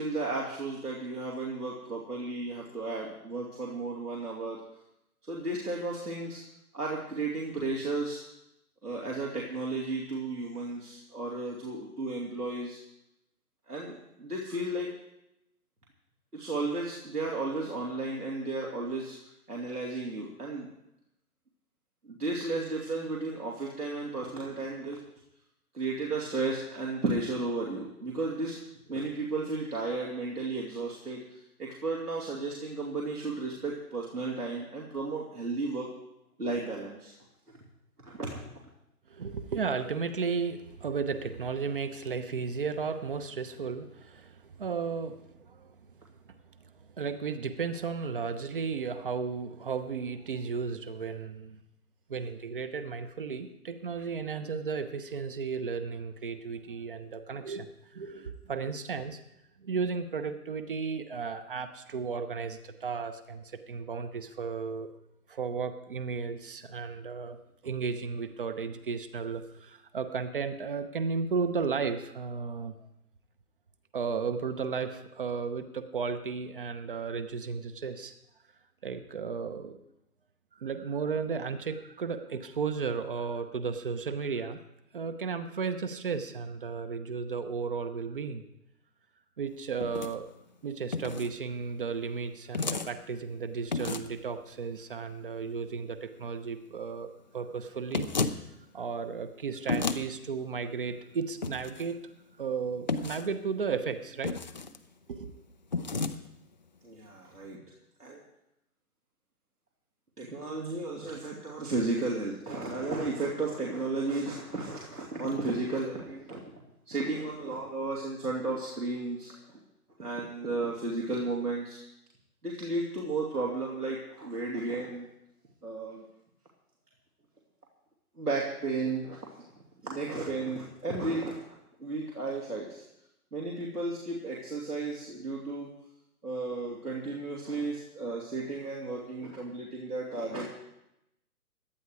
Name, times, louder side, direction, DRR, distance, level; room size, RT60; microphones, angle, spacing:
voice 1, 0.0-4.6 5.3-6.4 6.7-8.2 8.8-12.8 13.7-14.9 16.3-19.2 19.5-20.7 22.1-25.0 25.7-28.6 28.9-35.9 36.4-37.1 38.0-38.4 106.8-107.6 108.0-108.2 110.2-116.4 116.9-119.3 120.0-121.8 122.4-125.1 125.6-126.0 128.2-129.2 129.8-131.4 131.8-132.8 133.3-135.7 136.2-140.5, right 3 dB, 80° right, -3 dB, 3.0 m, -33 dB
voice 2, 39.1-45.8 46.8-51.6 52.1-59.2 59.6-64.9 65.3-67.4 67.6-72.8 73.9-78.1 78.8-79.8 80.5-84.6 84.9-88.4 89.4-90.2 90.6-98.1 98.7-102.0 102.4-104.3 105.1-105.3, right 5 dB, 35° right, 9 dB, 1.0 m, -34 dB
sound 1, 89.8-90.1 90.9-91.3 92.5-92.9 93.7-94.2 97.9-98.4 99.7-100.0 101.4-101.9 102.9-103.3 104.2-104.8 105.7-106.2, left 4 dB, 30° left, 0.5 m, -31 dB
17.5 x 11.5 x 4.8 m, 0.86 s
figure-of-eight pair, 135°, 46 cm